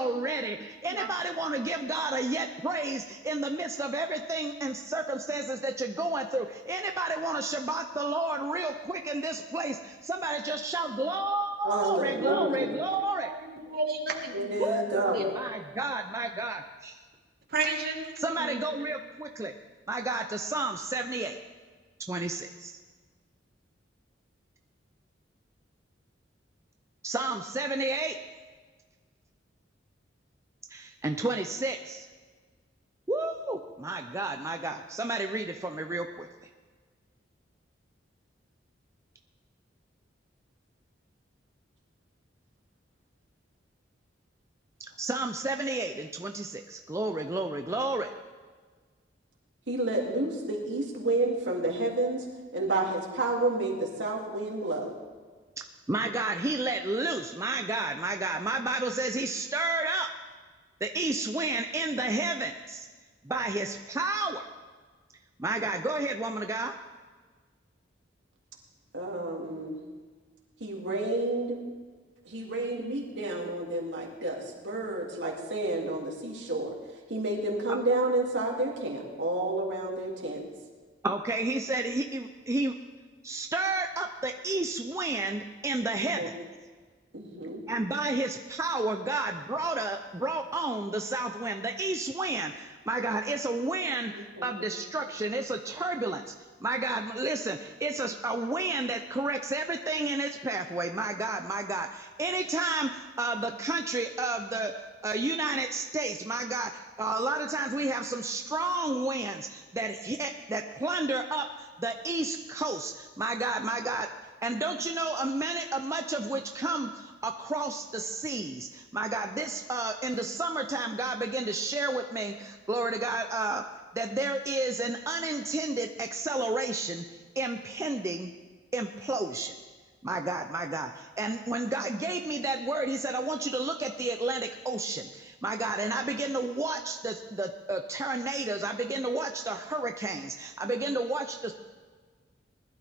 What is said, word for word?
already. Anybody want to give God a yet praise in the midst of everything and circumstances that you're going through? Anybody want to Shabbat the Lord real quick in this place? Somebody just shout glory, glory, glory. Ooh, my God, my God. Praise you. Somebody go real quickly, my God, to Psalm seventy-eight, twenty-six. Psalm seventy-eight and twenty-six. Woo! My God, my God. Somebody read it for me real quickly. Psalm seventy-eight and twenty-six. Glory, glory, glory. He let loose the east wind from the heavens, and by his power made the south wind blow. My God, he let loose. My God, my God. My Bible says he stirred up the east wind in the heavens by his power. My God, go ahead, woman of God. Um, he rained, he rained meat down on them like dust, birds like sand on the seashore. He made them come down inside their camp, all around their tents. Okay, he said he he stirred up the east wind in the heavens, mm-hmm. and by his power, God brought up, brought on the south wind. The east wind, my God, it's a wind of destruction. It's a turbulence. My God, listen, it's a, a wind that corrects everything in its pathway. My God, my God. Anytime uh, the country of the uh, United States, my God, uh, a lot of times we have some strong winds that hit, that plunder up the East Coast. My God, my God. And don't you know, a many, a much of which come across the seas. My God, this uh, in the summertime, God began to share with me, glory to God, uh, that there is an unintended acceleration, impending implosion. My God, my God. And when God gave me that word, he said, I want you to look at the Atlantic Ocean. My God, and I begin to watch the, the uh, tornadoes. I begin to watch the hurricanes. I begin to watch the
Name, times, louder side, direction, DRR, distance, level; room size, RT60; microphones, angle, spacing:
voice 1, 0.0-13.3 14.6-14.8 15.3-16.9 18.2-19.5 19.9-21.4 22.1-22.8 27.0-28.1 30.7-32.1 33.1-36.3 45.0-48.1 55.6-60.1 60.8-62.9 63.2-64.5 65.4-66.7 81.0-82.7 83.2-86.3 87.7-96.2 96.6-114.1 114.4-123.6 123.9-127.0 127.4-128.3 128.7-129.5 130.0-141.5, right 2 dB, 15° right, 5 dB, 0.6 m, -31 dB
voice 2, 11.6-12.7 14.3-15.3 49.7-52.3 52.5-54.9 68.9-69.8 70.6-71.6 72.3-76.7 77.1-80.4 86.0-86.3 87.1-87.6 94.1-94.9, right 2 dB, 75° right, -2 dB, 2.7 m, -30 dB
voice 3, 12.2-15.4 17.5-18.8, right 2 dB, 55° right, 2 dB, 1.8 m, -33 dB
20.0 x 12.0 x 3.5 m, 1.4 s
head